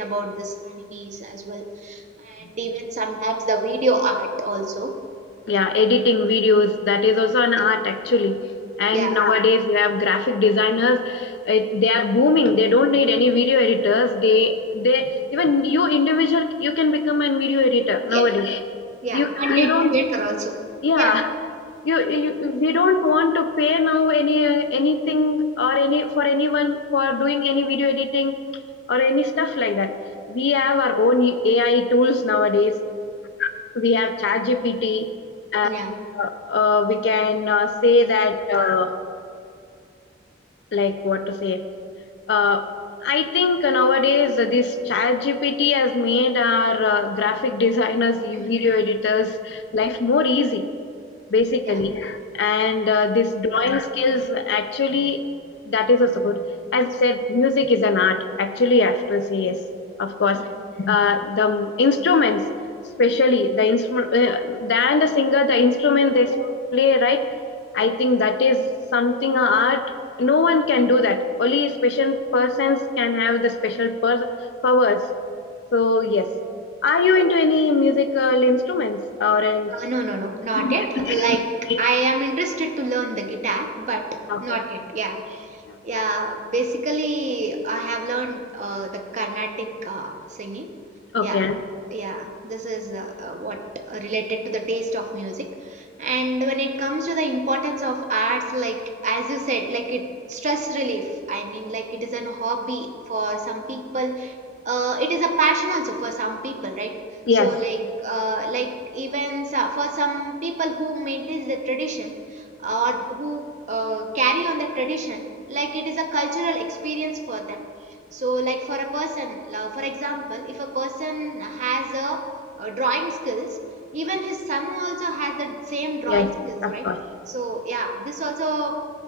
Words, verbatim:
about this movies as well, and even sometimes the video art also. Yeah, editing videos, that is also an art actually. And Yeah, nowadays we have graphic designers, it, they are booming. They don't need any video editors. They they even you individual, you can become a video editor yeah, nowadays. Yeah, You and we video don't maker also. Yeah, Yeah, you, you we don't want to pay now any uh, anything or any for anyone for doing any video editing or any stuff like that. We have our own A I tools nowadays. We have ChatGPT, and yeah, uh, uh, we can uh, say that, uh, like what to say. Uh, I think nowadays uh, this ChatGPT has made our uh, graphic designers, video editors life more easy, yeah, basically. And uh, this drawing skills actually, that is also good. As I said, music is an art. Actually, I have to say yes, of course. Uh, the instruments, especially the instrument, uh, than the singer, the instrument they play, right? I think that is something a art. No one can do that. Only special persons can have the special per- powers. So yes. Are you into any musical instruments or else? Uh, no, no, no, not yet. Like I am interested to learn the guitar, but Okay. not yet. Yeah, yeah. Basically, I have learned uh, the Carnatic uh, singing. Yeah, Okay. yeah. This is uh, uh, what uh, related to the taste of music. And when it comes to the importance of arts, like as you said, like it stress relief. I mean, like it is an hobby for some people. Uh, it is a passion also for some people, right? So Yes. like uh, like even so- for some people who maintains the tradition or who uh, carry on the tradition, like it is a cultural experience for them. So like for a person, uh, for example, if a person has a, a drawing skills, even his son also has the same Yes, drawing skills, of right? course. So yeah, this also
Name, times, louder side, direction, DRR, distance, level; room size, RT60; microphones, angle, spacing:
voice 1, 0.0-4.9 8.9-9.2 18.1-18.2 19.0-20.5 21.0-21.2 35.6-35.9 48.3-48.4 51.7-51.8 60.3-60.5 79.7-81.4 81.8-84.0 84.4-90.7 91.2-91.4 91.9-93.6 93.9-98.8 99.0-100.0 100.3-104.3 104.6-106.9 107.3-117.6 118.1-122.2 122.6-123.5 123.9-126.8 127.3-128.8, right 2 dB, 45° right, 4 dB, 0.7 m, -26 dB
voice 2, 5.5-8.4 8.8-18.6 19.1-19.9 20.8-21.2 21.8-28.4 28.9-29.9 30.3-32.8 33.4-35.1 35.5-35.7 36.2-38.9 40.7-41.6 42.3-42.6 43.0-50.6 51.3-55.2 55.7-56.5 56.7-59.6 60.0-60.4 60.8-62.4 63.0-67.2 67.7-68.6 68.9-69.8 70.2-74.3 74.6-75.0 75.7-76.3 76.8-79.7 80.6-81.3 81.7-81.8 84.3-84.4 85.7-85.8 91.1-91.6 107.3-107.5 126.1-126.3 126.6-127.0, left 3 dB, 75° left, 9 dB, 0.4 m, -20 dB
15.0 x 6.7 x 2.4 m, 2.4 s
head